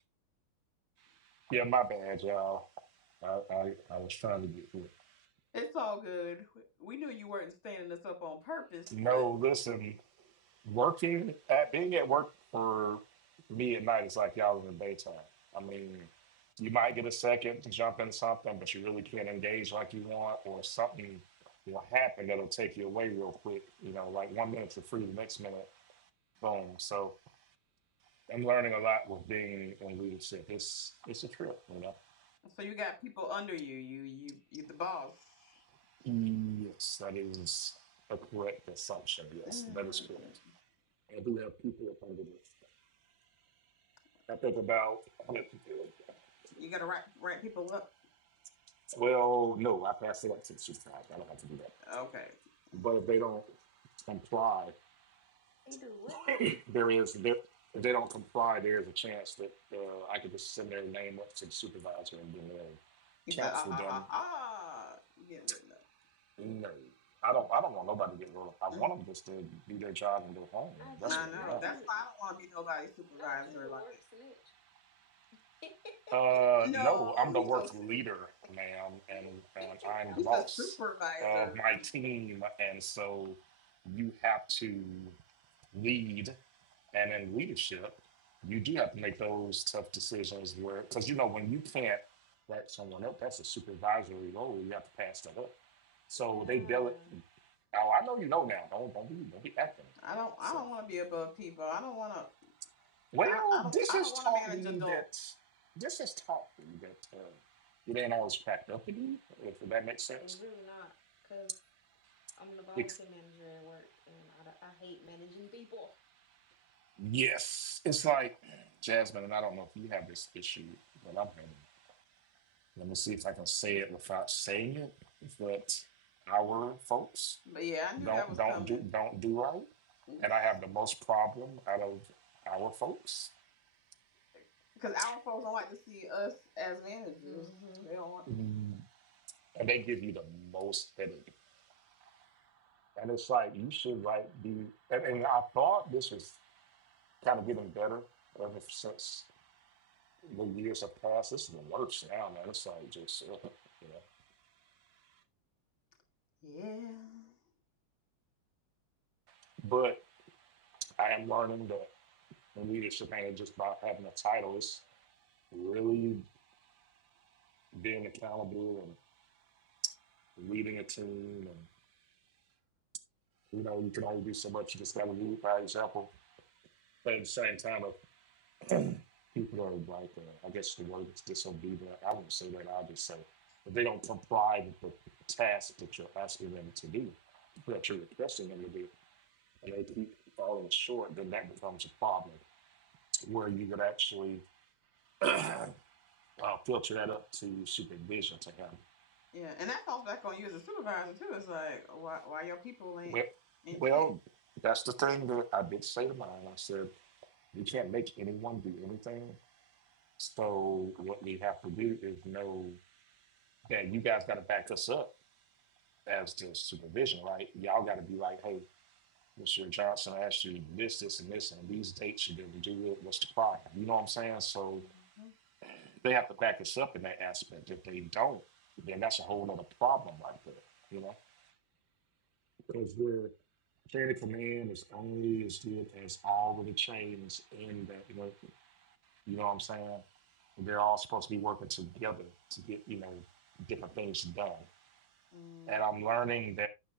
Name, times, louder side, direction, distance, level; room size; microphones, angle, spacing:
voice 1, 1.5-2.6 3.2-4.9 8.9-10.0 10.7-12.3 12.5-13.0 13.5-15.2 15.5-16.1 16.6-21.2 21.7-25.7 26.4-27.1 28.3-31.9 36.0-37.8 38.1-40.3 41.1-42.4 44.3-45.9 48.9-51.7 52.7-53.4 54.1-54.7 56.1-57.4 57.7-62.8 63.3-64.0 65.5-65.6 66.4-66.9 67.2-71.2 71.5-71.7 76.1-80.8 81.2-83.3 83.8-85.1 85.7-86.4 86.9-87.9 88.4-92.0 92.5-95.5 96.1-97.2 97.7-99.9 100.5-100.6 103.1-105.3 105.8-107.4 107.9-110.4 112.8-112.9 117.0-120.8 121.0-121.6 122.8-124.9 125.2-125.8 126.3-127.4 128.0-129.7 130.2-132.0 132.4-133.3 135.0-135.1 138.3-138.9 139.5-141.2 143.0-146.4 147.2-148.0 148.3-149.3 150.2-153.4 153.8-154.0 159.6-159.9 161.0-161.9 162.6-164.8 165.5-166.2 167.7-168.9 170.4-171.7 173.5-176.1 177.0-177.9 178.6-179.0 179.4-183.2 183.7-184.9 185.3-187.1 187.7-188.9 189.6-190.1 190.4-192.4 193.1-194.4 195.2-195.8 196.4-198.8 203.1-203.3 203.7-204.2 204.6-206.9 207.5-209.4 210.2-212.8 213.7-215.1 216.1-218.6 219.4-224.8 225.6-228.4 228.8-230.6 230.9-231.1 232.7-233.3 233.9-238.3 239.3-240.0 240.6-243.2 243.6-244.7 245.7-246.7, right 8 dB, 70° right, 1.5 m, -35 dB
voice 2, 5.5-9.2 32.6-35.6 39.5-40.3 46.6-47.8 51.9-52.3 52.7-52.8 63.3-65.7 68.7-68.8 71.0-73.8 76.6-78.0 80.2-81.8 100.0-102.3 103.3-105.0 127.5-128.8 130.1-130.3 134.3-134.4 134.8-137.5 137.8-138.2 156.4-157.4 199.3-203.2 203.7-204.0 224.7-225.3 245.3-245.8, left 5 dB, 75° left, 2.7 m, -40 dB
voice 3, 55.7-56.5 70.8-71.9 73.1-74.5 75.6-76.4 79.1-79.3 79.6-80.5 81.8-81.9 90.7-90.8 96.1-97.1 102.8-102.9 110.2-110.9 111.2-111.5 112.4-116.0 137.2-137.9, left 2 dB, 40° left, 2.2 m, -50 dB
11.5 x 9.5 x 2.2 m
omnidirectional pair, 2.2 m